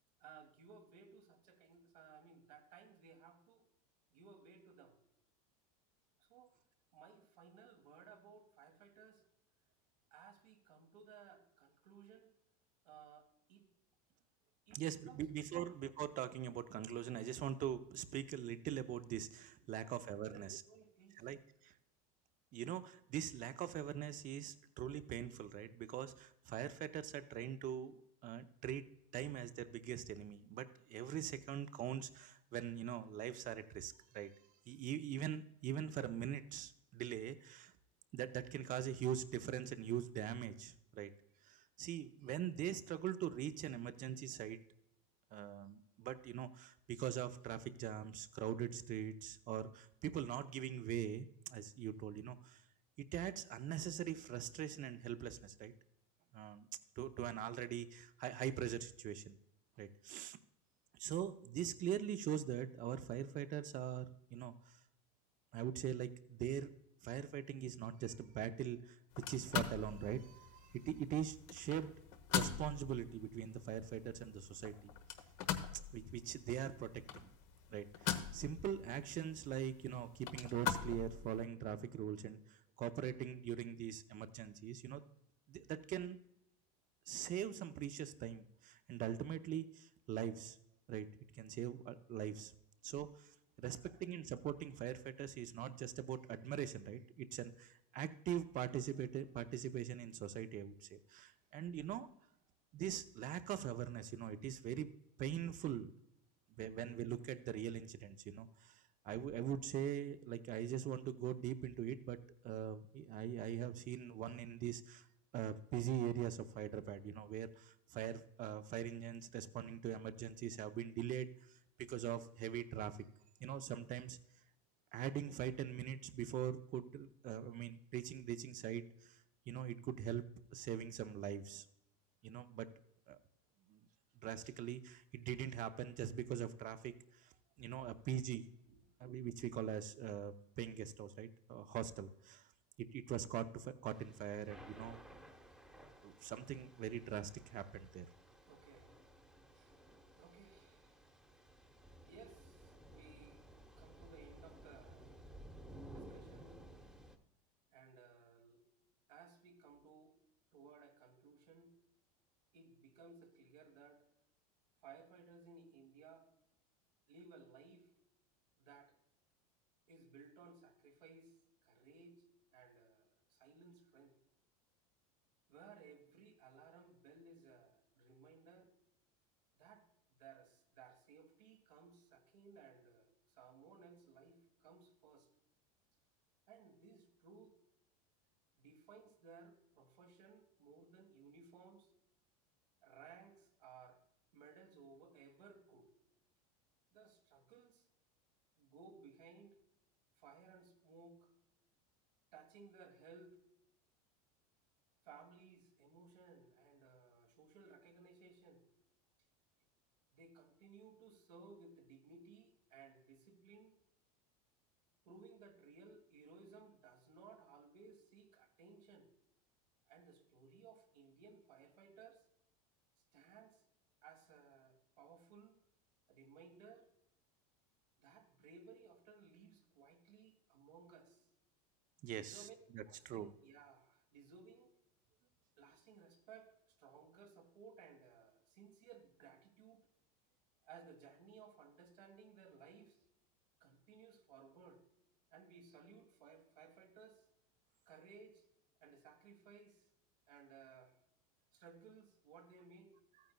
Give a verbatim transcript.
uh, give a way to such a kind. Uh, I mean, that times they have to give a way to them. So my final word about firefighters, as we come to the conclusion, uh, it it Yes, becomes be- before before talking about conclusion, I just want to speak a little about this lack of awareness. go ahead, please. Shall I? You know, this lack of awareness is truly painful, right? Because firefighters are trained to uh, treat time as their biggest enemy, but every second counts when, you know, lives are at risk, right? E- e- even even for a minute's delay, that that can cause a huge difference and huge damage, right? See, when they struggle to reach an emergency site, um, but you know, because of traffic jams, crowded streets, or people not giving way, as you told, you know, it adds unnecessary frustration and helplessness, right? um, to, to an already high, high pressure situation, right? So this clearly shows that our firefighters are, you know, I would say, like, their firefighting is not just a battle which is fought alone, right? It, it is shared responsibility between the firefighters and the society, which, which they are protecting, right? Simple actions like, you know, keeping roads clear, following traffic rules, and cooperating during these emergencies, you know, th- that can save some precious time and ultimately lives, right? It can save uh, lives. So respecting and supporting firefighters is not just about admiration, right? It's an active participate participation in society, I would say. And you know, this lack of awareness, you know, it is very painful whe- when we look at the real incidents, you know. I, w- I would say, like, I just want to go deep into it, but uh, I, I have seen one in these uh, busy areas of Hyderabad, you know, where fire uh, fire engines responding to emergencies have been delayed because of heavy traffic. You know, sometimes adding five ten minutes before could, uh, I mean, reaching reaching site, you know, it could help saving some lives, you know, but uh, drastically it didn't happen just because of traffic. You know, a P G, uh, whi- which we call as uh, paying guest house, right? Uh, hostel, it, it was caught to fi- caught in fire, and you know, something very drastic happened there. Okay, okay. Yes, we come to the end of the discussion, and uh, as we come to toward a conclusion, it becomes clear that firefighters in India live a life that is built on sacrifice, courage, and uh, silent strength, where every alarm bell is a reminder that their, their safety comes second and uh, someone else's life comes first. And this truth defines their profession more than uniforms, ranks, or medals over ever could. The struggles go behind fire and smoke, touching their health, families, emotion, and uh, social recognition. They continue to serve with dignity and discipline, proving that real heroism does not always seek attention. And the story of Indian firefighters stands as a powerful reminder that bravery often lives quietly among us, Yes, deserving that's lasting, true. yeah, deserving lasting respect, stronger support, and uh, sincere gratitude as the journey of understanding their lives continues forward. And we salute fire, firefighters' courage and sacrifice and uh, struggles, what they make.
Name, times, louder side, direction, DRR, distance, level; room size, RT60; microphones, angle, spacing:
voice 1, 0.2-3.6 4.1-5.0 6.2-6.5 6.9-9.2 10.1-12.3 12.8-13.7 14.7-15.2 15.5-15.7 19.7-19.9 20.2-21.3 93.7-94.0 138.7-138.8 148.5-149.0 149.5-149.8 150.2-151.0 152.1-153.5 153.8-155.1 155.9-156.6 157.7-158.6 159.1-160.1 160.5-161.7 162.5-164.1 164.8-166.3 167.1-167.9 168.6-168.9 169.9-171.3 171.6-172.2 172.5-174.1 175.5-178.7 179.6-179.9 180.1-185.3 186.5-187.5 188.6-191.9 192.8-194.0 194.3-195.9 196.9-197.9 198.6-199.6 200.2-201.3 202.3-203.4 205.1-208.7 210.1-213.7 215.1-219.1 219.9-222.2 223.1-223.6 224.0-225.5 226.1-226.9 228.0-231.3 232.1-232.6 232.8-234.7 235.6-239.9 240.7-243.0 243.6-244.8 245.3-247.3 247.9-248.4 248.8-249.9 250.3-250.9 251.5-252.9, right 6 dB, 85° right, 5 dB, 1.8 m, -60 dB
voice 2, 14.7-20.6 21.2-21.4 21.6-21.7 22.5-27.9 28.2-28.8 29.1-34.3 34.7-37.7 38.1-41.1 41.4-44.6 45.3-52.6 53.0-55.7 56.3-56.7 57.0-59.4 59.8-60.4 61.0-64.8 65.5-66.7 67.0-74.9 75.9-77.3 77.7-85.0 85.5-86.2 87.1-90.6 90.9-91.1 91.3-92.5 92.8-93.3 93.6-102.1 102.7-104.9 105.2-105.9 106.6-108.8 109.0-112.2 112.4-115.1 115.3-121.3 121.8-123.0 123.4-124.2 124.9-129.2 129.5-130.2 130.5-131.7 132.2-132.7 133.1-133.2 133.7-133.8 134.2-136.9 137.2-137.3 137.6-138.5 139.0-142.4 142.8-145.0 146.0-148.1 232.0-232.4 232.7-233.3, right 10 dB, 40° right, 12 dB, 0.7 m, -42 dB
sound 1, 69.1-81.4, left 9 dB, 65° left, 1.1 m, -43 dB
Thunder / Rain, 143.9-157.2, right 1 dB, ahead, 1.1 m, -58 dB
14.0 x 9.2 x 2.3 m, 0.75 s
supercardioid pair, 110°, 20 cm